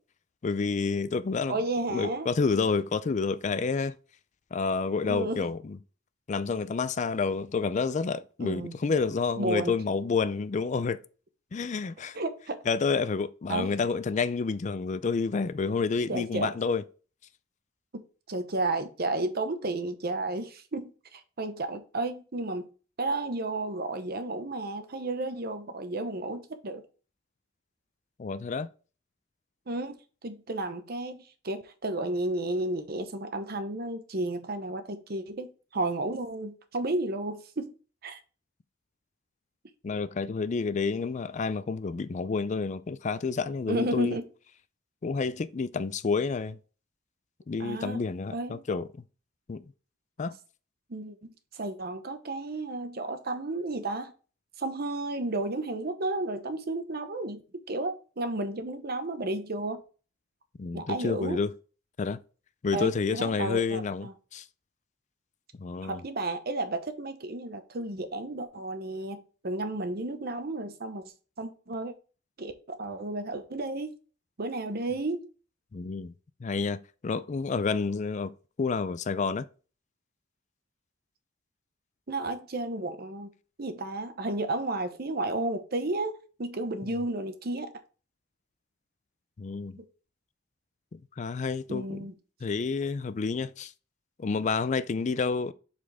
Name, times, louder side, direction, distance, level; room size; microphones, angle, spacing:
voice 1, 0.4-1.6 1.9-4.0 4.5-5.8 6.3-11.0 11.5-12.2 12.7-16.8 28.2-28.7 39.8-44.2 45.0-46.6 47.5-48.9 49.5-49.6 50.2-50.3 60.6-61.5 62.0-62.2 62.6-64.4 65.6-66.0 75.7-76.1 76.4-78.3 78.6-79.5 86.8-86.9 89.4-89.8 90.9-92.1 92.4-93.7 94.2-95.5, left 4 dB, 40° left, 0.4 m, -29 dB
voice 2, 1.5-2.3 5.0-5.5 8.4-8.7 9.4-9.8 12.1-12.6 13.5-13.7 16.1-16.5 17.9-18.0 18.3-22.7 23.0-26.8 29.7-37.7 38.0-38.2 43.7-44.2 47.6-48.0 48.3-48.6 50.9-51.2 51.5-54.1 54.6-59.8 60.7-61.4 62.7-64.1 65.8-71.0 71.4-71.9 72.4-73.9 74.4-75.3 82.1-83.3 83.6-87.7 89.8-89.9 91.7-92.1, right 2 dB, 55° right, 0.9 m, -32 dB
7.5 x 4.2 x 3.4 m
head